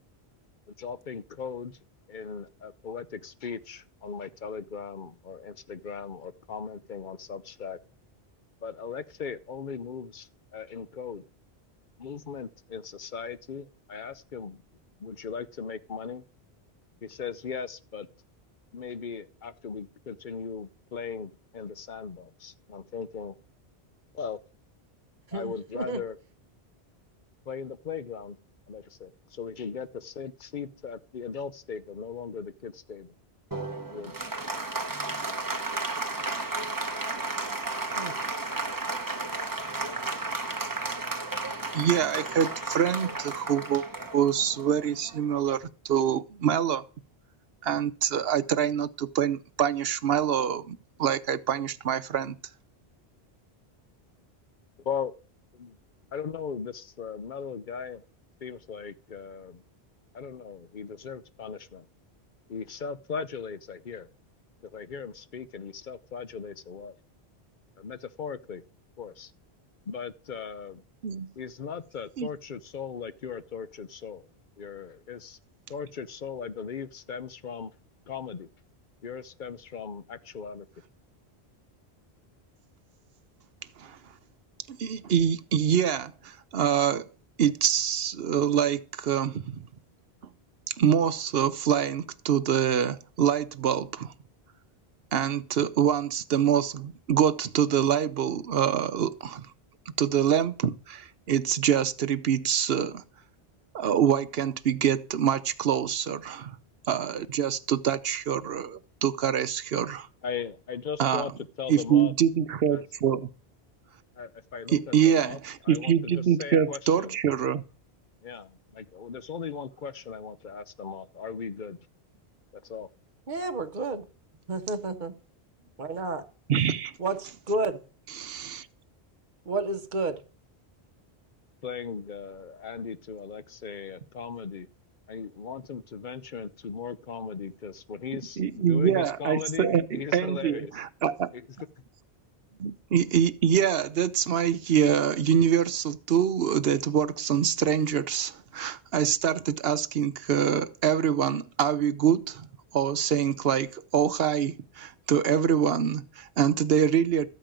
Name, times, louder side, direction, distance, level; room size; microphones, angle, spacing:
voice 1, 0.8-1.8 2.1-7.8 8.6-11.2 12.0-14.6 15.0-16.2 17.0-18.1 18.7-23.4 24.1-24.4 25.3-26.2 27.5-28.4 28.7-33.1 33.9-34.2 54.8-55.1 55.5-55.8 56.1-58.0 58.4-59.6 60.1-61.9 62.5-64.1 64.6-67.0 67.8-68.6 69.0-69.3 69.8-70.8 71.4-74.2 74.6-75.4 75.7-77.7 78.1-78.5 79.0-80.7 110.2-111.3 111.6-112.1 112.7-112.8 114.2-117.2 118.2-121.8 122.5-122.9 131.6-134.7 135.1-140.8 141.3-141.5, left 6 dB, 50° left, 0.9 m, -38 dB
voice 2, 25.3-26.0 38.0-38.1 123.3-124.1 124.5-125.1 125.8-126.2 127.0-127.8 129.5-130.2, right 3 dB, 45° right, 1.2 m, -31 dB
Applause, 33.5-45.4, right 3 dB, 20° right, 1.1 m, -33 dB
voice 3, 41.7-43.8 44.1-46.8 47.6-52.4 71.0-71.3 72.2-72.3 83.8-84.0 84.7-87.1 87.4-89.6 90.7-94.1 95.1-99.5 100.0-103.0 103.7-106.5 106.9-110.1 111.0-111.2 111.7-113.3 114.7-117.6 126.5-126.9 128.2-128.7 138.4-141.3 142.6-152.5 152.7-157.3, right 9 dB, 70° right, 1.0 m, -25 dB
13.5 x 5.3 x 8.9 m
omnidirectional pair, 1.1 m